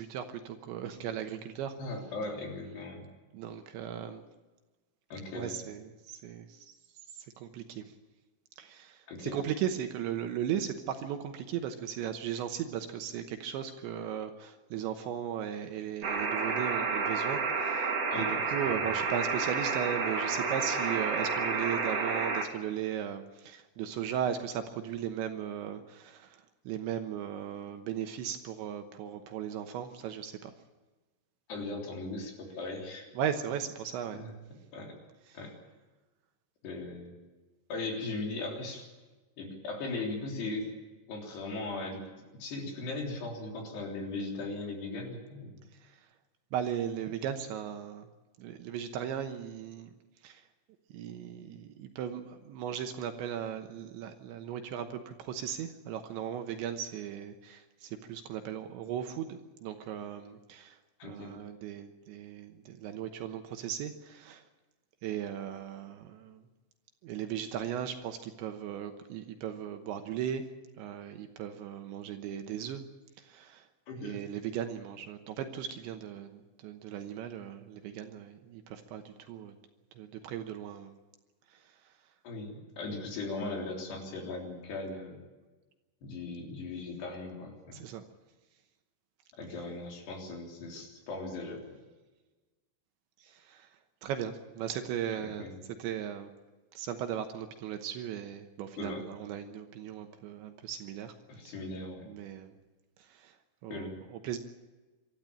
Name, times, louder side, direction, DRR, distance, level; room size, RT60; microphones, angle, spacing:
voice 1, 0.0-1.8 3.3-4.2 5.3-5.9 6.2-6.7 7.2-7.9 8.6-30.5 33.2-34.2 35.3-35.4 45.8-46.0 46.5-48.1 48.4-49.9 50.2-50.4 50.9-60.8 61.0-64.4 65.0-66.4 67.0-70.4 70.8-72.8 73.2-73.6 74.0-79.6 80.0-80.9 81.5-81.7 87.7-88.0 93.2-93.7 94.0-95.5 95.8-96.3 96.7-101.1 101.4-101.5 102.1-102.5 103.0-103.3 103.6-104.4, right 9 dB, 75° right, 6 dB, 3.1 m, -37 dB
voice 2, 1.8-3.1 5.1-5.6 9.1-9.4 18.1-18.3 18.8-18.9 31.5-33.1 34.1-34.3 34.7-35.0 35.3-35.5 36.6-37.2 37.7-38.8 39.4-40.7 41.1-42.0 42.4-45.6 61.0-61.4 73.9-74.2 82.2-85.2 86.0-87.8 89.4-91.6 95.1-95.6 98.8-99.0 101.3-102.1 103.7-103.9, left 3 dB, 55° left, 1 dB, 5.3 m, -38 dB
sound 1, 16.0-22.4, right 4 dB, 40° right, 2.8 m, -30 dB
24.5 x 13.5 x 8.7 m, 1.2 s
omnidirectional pair, 5.8 m